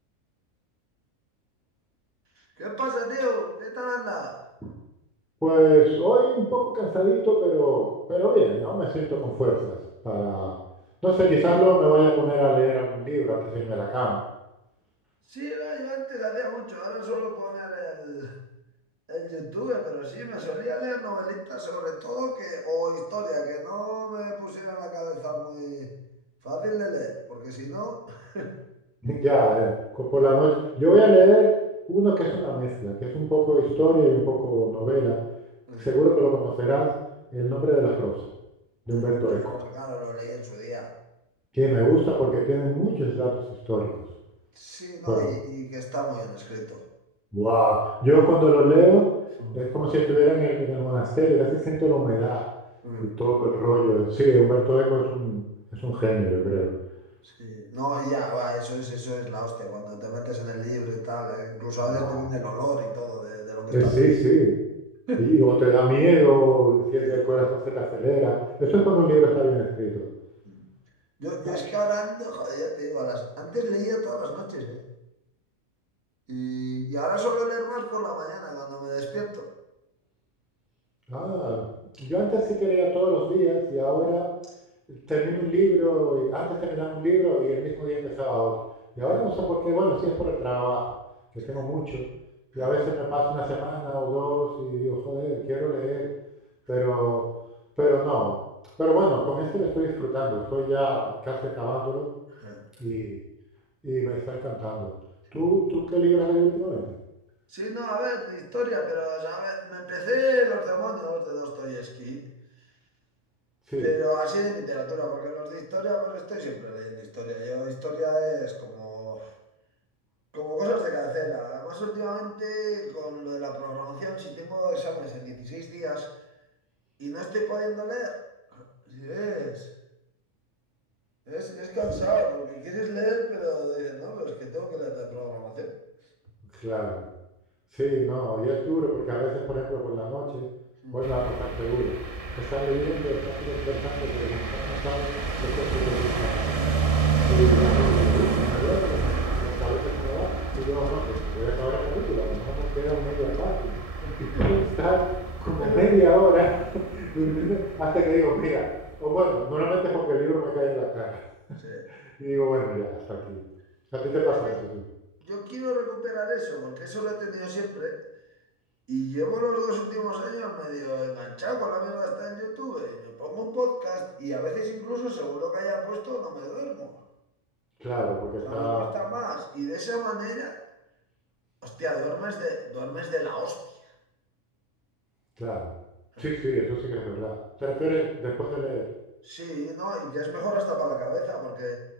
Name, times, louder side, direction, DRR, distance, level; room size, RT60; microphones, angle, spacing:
voice 1, 2.6-4.4 15.3-18.4 19.1-25.9 26.4-28.5 35.7-35.9 38.9-40.9 44.6-46.8 49.4-49.6 52.8-53.1 57.2-64.1 65.1-65.3 67.0-67.3 70.5-70.7 71.2-74.8 76.3-79.5 89.1-89.2 91.5-91.7 92.6-92.7 96.7-96.8 102.3-102.6 105.3-105.5 107.5-112.3 113.8-119.3 120.3-126.1 127.0-128.2 128.5-129.7 131.3-135.7 140.8-141.0 154.0-154.5 155.6-155.8 157.3-157.5 161.6-161.9 164.1-164.6 165.2-168.0 168.9-176.9 178.4-180.6 181.6-183.6 186.2-186.3 189.2-191.8, right 1 dB, 75° right, 0 dB, 3.7 m, -30 dB
voice 2, 5.4-9.8 10.0-10.5 11.0-14.2 29.0-31.6 31.9-35.2 35.8-36.9 37.3-38.2 38.9-39.5 41.5-43.3 43.7-43.9 45.1-45.3 47.3-49.1 49.5-52.4 53.2-55.4 55.7-56.7 62.0-62.2 63.7-64.5 65.2-70.0 71.4-71.6 81.1-81.7 82.0-84.3 85.1-88.5 89.0-90.8 91.5-92.0 92.5-96.1 96.7-97.2 97.8-98.4 98.8-102.1 102.8-103.2 103.8-104.9 105.3-106.8 113.7-113.9 136.6-137.0 137.7-140.4 140.9-141.9 142.4-145.1 145.4-146.6 147.3-150.3 150.6-153.7 154.2-155.0 155.4-158.7 159.0-161.2 161.9-163.4 163.9-164.5 177.8-178.9 185.4-185.6 186.2-188.9, right 1 dB, ahead, -7 dB, 4.7 m, -23 dB
sound 1, 141.0-159.0, right 4 dB, 30° right, 1.0 m, -28 dB
18.0 x 14.0 x 4.7 m, 0.87 s
omnidirectional pair, 1.5 m